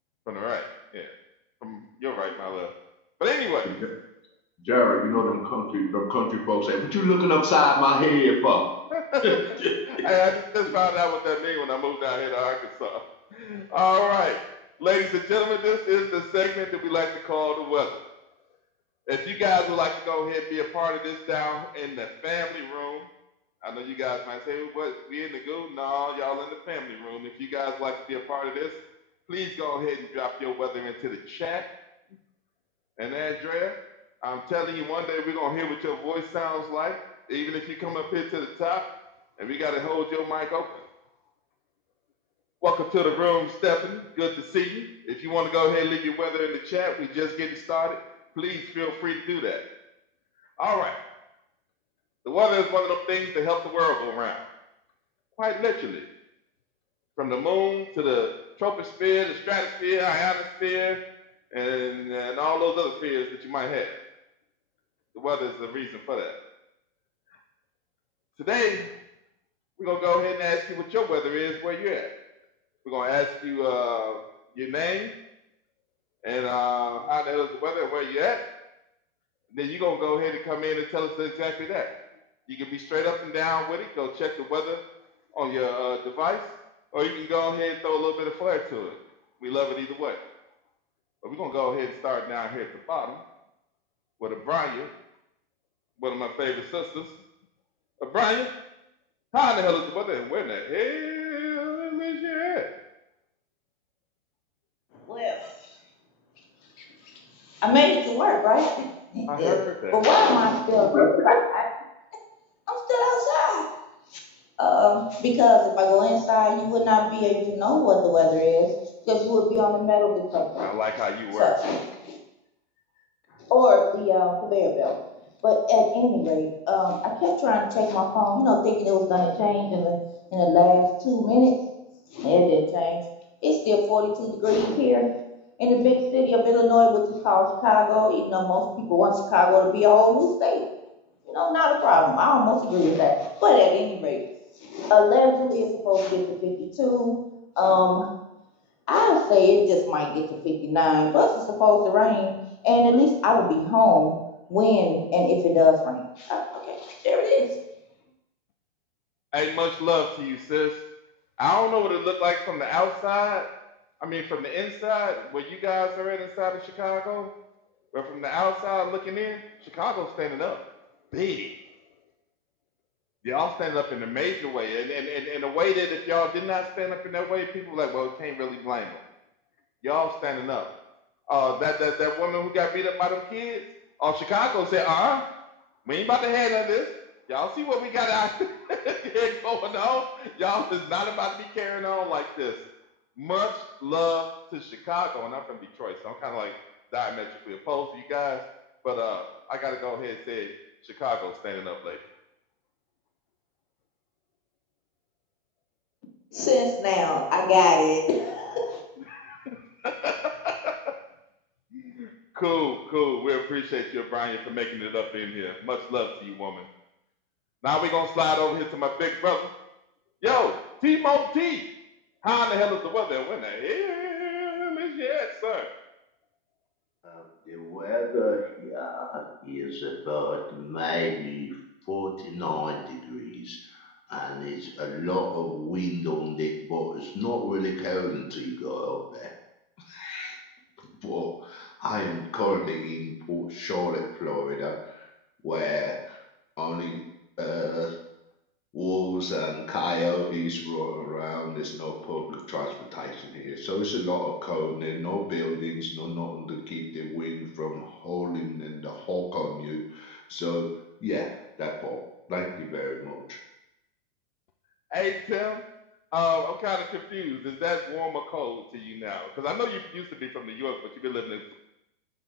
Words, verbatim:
From the right. Yeah. From your right, my left. But anyway. Jared, you know them country them country folks say, what you looking upside my head for? I just found out what that means when I moved down here to Arkansas. All right. Ladies and gentlemen, this is the segment that we like to call the weather. If you guys would like to go ahead and be a part of this down in the family room, I know you guys might say, what, we in the goo? No, y'all in the family room. If you guys would like to be a part of this, please go ahead and drop your weather into the chat. And Andrea, I'm telling you, one day we're going to hear what your voice sounds like, even if you come up here to the top, and we got to hold your mic open. Welcome to the room, Stephanie. Good to see you. If you want to go ahead and leave your weather in the chat, we're just getting started. Please feel free to do that. All right. The weather is one of those things that help the world go round. Quite literally. From the moon to the troposphere, the stratosphere, ionosphere, and, and all those other spheres that you might have. The weather is the reason for that. Today, we're going to go ahead and ask you what your weather is, where you're at. We're going to ask you uh, your name and uh, how the hell is the weather and where you're at. And then you're going to go ahead and come in and tell us exactly that. You can be straight up and down with it. Go check the weather on your uh, device. Or you can go ahead and throw a little bit of flair to it. We love it either way. But we're going to go ahead and start down here at the bottom with Abranya, one of my favorite sisters. Abranya, how in the hell is the weather and where in the hell is you at? Well, I made it to work, right? I heard that. But why am I still I'm still outside. Um, because if I go inside, you would not be able to know what the weather is because you would be on the metal detector. I like how you work. So, or the uh, conveyor belt. But at any rate, um, I kept trying to check my phone, you know, thinking it was going to change in the, in the last two minutes. It didn't change. It's still forty-two degrees here in the big city of Illinois, which is called Chicago. Even though most people want Chicago to be a whole new state. You know, not a problem. I almost agree with that. But at any rate, allegedly it's supposed to get to fifty-two. Um, I'd say it just might get to fifty-nine. Plus it's supposed to rain, and at least I will be home when and if it does rain. Uh, okay, there it is. Hey, much love to you, sis. I don't know what it looked like from the outside. I mean, from the inside, where you guys are at inside of Chicago. But from the outside looking in, Chicago's standing up big. Y'all stand up in a major way. And in a way that if y'all did not stand up in that way, people are like, well, can't really blame them. Y'all standing up. Uh, that, that, that woman who got beat up by them kids, oh, Chicago said, uh-uh, we ain't about to have none of this. Y'all see what we got out here going on? Y'all is not about to be carrying on like this. Much love to Chicago, and I'm from Detroit, so I'm kind of like diametrically opposed to you guys. But uh, I got to go ahead and say Chicago standing up lady. Since now, I got it. Cool, cool. We appreciate you, Brian, for making it up in here. Much love to you, woman. Now we're going to slide over here to my big brother. Yo, T-Mo T. How in the hell is the weather? And when the hell is you at, sir? Uh, the weather here is about maybe forty-nine degrees. And there's a lot of wind on it, but it's not really cold until you go out there. But I am currently in Port Charlotte, Florida, where only uh, wolves and coyotes run around. There's no public transportation here. So it's a lot of cold. There are no buildings, no nothing to keep the wind from howling and the hawk on you. So, yeah, that's all. Thank you very much. Hey, Tim, uh, I'm kind of confused. Is that warm or cold to you now? Because I know you used to be from New York, but you've been living in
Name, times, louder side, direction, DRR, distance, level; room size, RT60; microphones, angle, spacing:
voice 1, 0.3-0.6 0.9-1.1 1.6-2.7 3.2-3.7 8.9-9.4 9.9-13.0 13.3-14.4 14.8-18.0 19.1-23.1 23.6-28.7 29.3-31.6 33.0-33.7 34.2-37.0 37.3-38.8 39.4-40.8 42.6-48.0 48.4-49.6 50.6-50.9 52.3-54.5 55.4-56.1 57.2-58.3 58.6-61.0 61.5-64.0 65.2-66.3 68.5-68.9 69.8-72.1 72.9-74.2 74.6-75.1 76.2-78.4 79.5-81.9 82.5-84.8 85.3-86.4 86.9-89.0 89.4-90.2 91.2-93.2 94.2-94.9 96.0-97.1 98.0-98.5 99.3-102.7 109.3-110.0 120.6-121.5 159.3-160.8 161.4-163.4 164.0-167.3 167.9-170.6 171.1-171.6 173.2-179.0 179.8-180.6 181.3-183.6 184.0-185.2 185.9-186.9 187.3-192.5 193.2-194.3 194.5-196.5 196.9-198.4 198.8-200.5 200.8-202.0 209.1-210.9 211.7-216.7 217.6-219.5 220.2-220.6 220.8-221.6 222.2-225.7 264.9-265.6 266.1-271.5, left 7 dB, 55° left, 5 dB, 0.5 m, -27 dB
voice 2, 4.6-8.6 9.2-9.3 9.6-9.7 10.0-10.1 227.0-231.6 231.9-233.8 234.1-239.3 239.9-240.4 241.0-245.1 245.4-246.2 246.6-247.0 247.4-248.0 248.7-260.7 261.0-262.0 262.3-263.4, left 2 dB, 20° left, 1 dB, 0.8 m, -28 dB
voice 3, 105.1-105.5 107.6-108.7 109.1-109.6 109.9-111.7 112.7-113.7 114.6-118.7 119.1-120.7 121.4-122.2 123.5-124.9 125.4-129.9 130.3-131.5 132.1-133.0 133.4-135.1 135.6-140.6 141.3-144.2 144.6-147.2 147.6-148.1 148.9-151.3 151.6-152.3 152.6-154.1 154.5-156.4 156.7-157.4 206.3-208.8, left 4 dB, 35° left, 2 dB, 1.1 m, -21 dB
5.7 x 4.4 x 3.9 m, 0.85 s
figure-of-eight pair, 105°, 30 cm